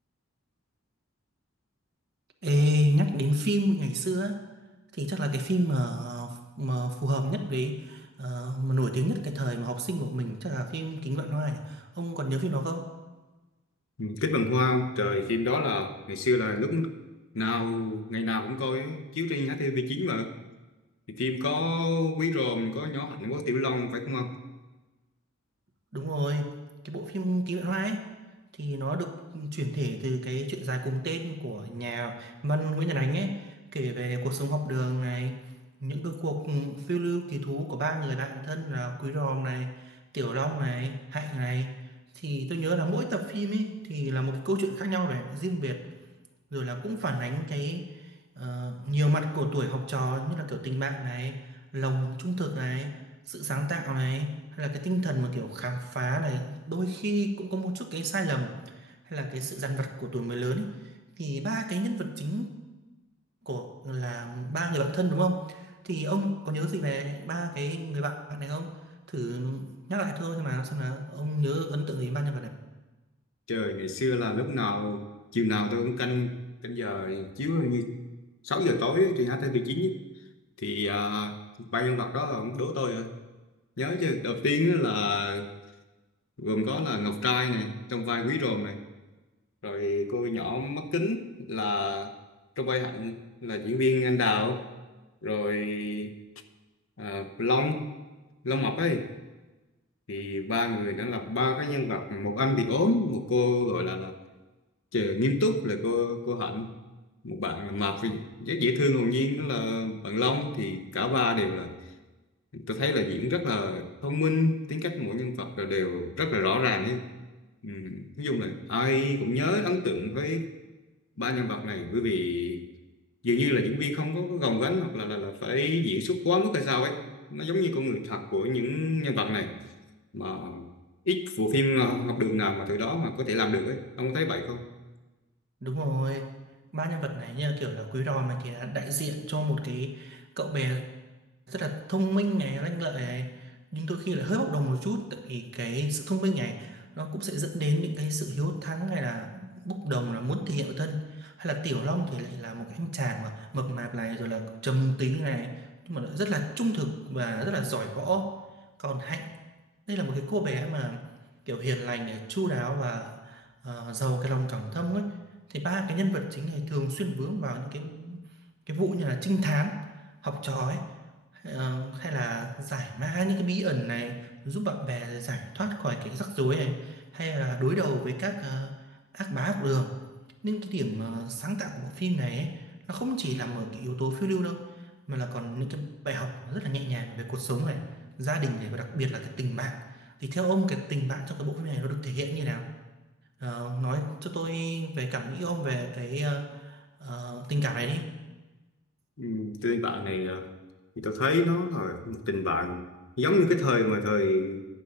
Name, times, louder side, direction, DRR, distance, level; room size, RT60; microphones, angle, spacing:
voice 1, 2.4-4.4 4.9-12.9 25.9-26.5 26.8-28.0 28.6-35.4 35.8-41.7 42.1-45.8 46.5-47.9 48.4-53.0 53.3-58.5 58.8-60.7 61.2-62.5 63.5-68.7 69.1-72.5 135.6-136.3 136.7-140.8 141.5-158.3 158.8-159.3 159.9-161.0 161.5-165.1 165.5-168.2 168.7-169.8 170.2-170.8 171.4-178.7 179.1-180.0 180.4-184.6 185.1-187.8 188.2-192.7 193.4-198.1, right 1 dB, 55° right, 5 dB, 1.1 m, -30 dB
voice 2, 14.0-16.9 17.3-20.3 21.1-24.4 73.5-75.1 75.3-77.9 78.4-80.0 80.6-83.1 83.8-85.5 86.4-88.8 89.6-92.1 92.6-94.6 95.2-96.2 97.0-97.9 98.4-99.1 100.1-104.2 104.9-106.7 107.2-111.8 112.5-117.1 117.6-120.5 121.2-122.7 123.2-127.0 127.3-129.6 130.1-130.7 131.1-134.7 199.2-200.5 201.0-202.8 203.2-204.6, left 2 dB, 90° left, 8 dB, 0.9 m, -28 dB
10.5 x 5.5 x 8.0 m, 1.1 s
head